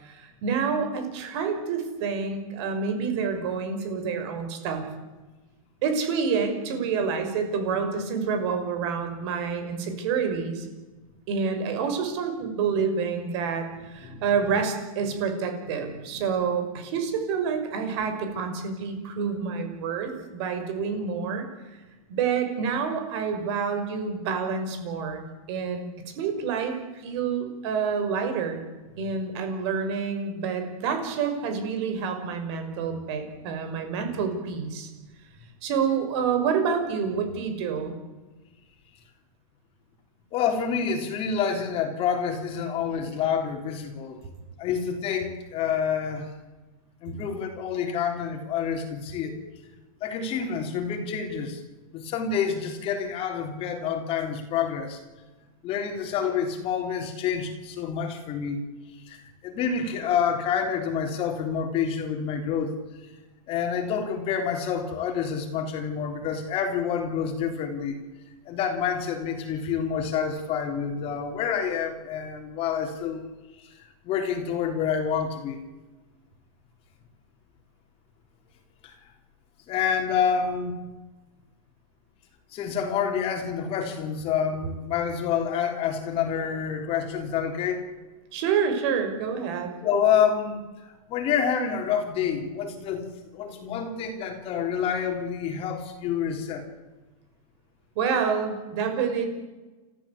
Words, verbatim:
Now, I try to think uh, maybe they're going through their own stuff. It's freeing to realize that the world doesn't revolve around my insecurities. And I also started believing that uh, rest is protective. So I used to feel like I had to constantly prove my worth by doing more. But now I value balance more. And it's made life feel uh, lighter. And I'm learning, but that shift has really helped my mental, pa- uh, my mental peace. So, uh, what about you? What do you do? Well, for me, it's realizing that progress isn't always loud or visible. I used to think uh, improvement only counted if others could see it, like achievements or big changes. But some days, just getting out of bed on time is progress. Learning to celebrate small wins changed so much for me. It made me uh, kinder to myself and more patient with my growth. And I don't compare myself to others as much anymore because everyone grows differently. And that mindset makes me feel more satisfied with uh, where I am and while I still working toward where I want to be. And um, since I'm already asking the questions, um, might as well a- ask another question. Is that okay? Sure, sure. Go ahead. So, um, when you're having a rough day, what's the what's one thing that uh, reliably helps you reset? Well, definitely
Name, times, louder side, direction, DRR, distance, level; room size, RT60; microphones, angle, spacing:
voice 1, 0.0-4.8 5.8-10.7 11.3-21.8 22.1-25.2 25.5-28.6 29.0-34.9 35.6-38.0 42.9-43.0 88.3-89.7 98.0-99.3, right 6 dB, 50° right, 6 dB, 5.9 m, -28 dB
voice 2, 40.3-44.2 44.6-46.3 47.0-49.4 50.0-51.6 51.9-55.0 55.6-58.7 59.0-62.8 63.5-68.0 68.5-73.2 73.6-75.6 78.8-78.9 79.7-80.8 82.5-87.8 89.8-90.6 91.1-93.1 93.3-96.7, left 7 dB, 30° left, 4 dB, 3.6 m, -28 dB
29.5 x 15.0 x 8.7 m, 1.2 s
supercardioid pair, 150°, 18 cm